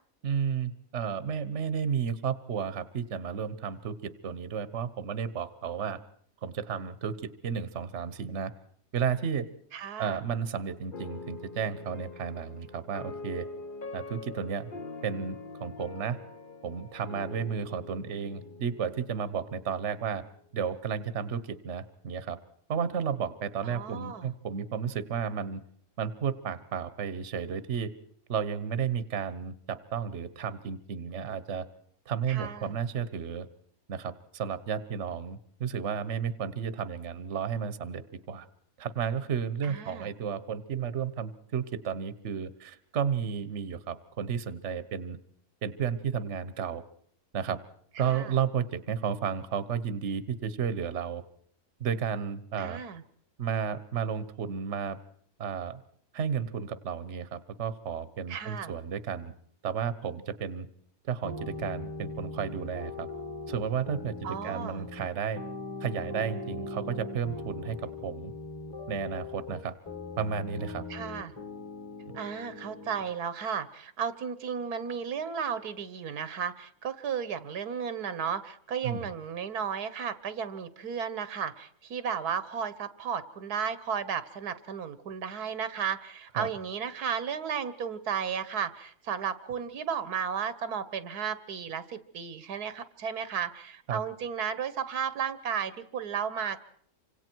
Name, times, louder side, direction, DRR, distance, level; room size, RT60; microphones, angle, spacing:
voice 1, 0.2-6.0 6.4-8.5 8.9-9.5 10.0-13.5 13.9-14.7 15.0-16.2 16.6-20.2 20.5-22.4 22.7-25.6 26.0-27.9 28.3-31.7 32.1-33.5 33.9-38.0 38.3-38.5 38.8-45.2 45.6-46.8 47.3-47.6 48.0-51.2 51.8-52.8 53.4-55.0 55.4-55.8 56.1-59.3 59.6-60.7 61.0-63.1 63.5-65.4 65.8-67.8 68.0-68.3 68.9-69.7 70.2-70.8 72.1-72.2 78.8-79.1 86.4-86.5 93.9-94.0, right 7 dB, 50° right, 14 dB, 1.3 m, -32 dB
voice 2, 9.7-10.2 23.6-24.3 32.3-32.7 39.6-40.1 48.0-48.4 52.6-53.0 58.3-58.7 64.2-64.8 70.9-71.3 72.1-96.6, right 7 dB, 80° right, 14 dB, 1.6 m, -34 dB
sound 1, 10.9-20.1, left 3 dB, 35° left, 1.3 m, -44 dB
sound 2, 61.2-73.0, left 2 dB, 10° left, 2.0 m, -40 dB
28.0 x 25.5 x 4.6 m, 0.62 s
omnidirectional pair, 1.6 m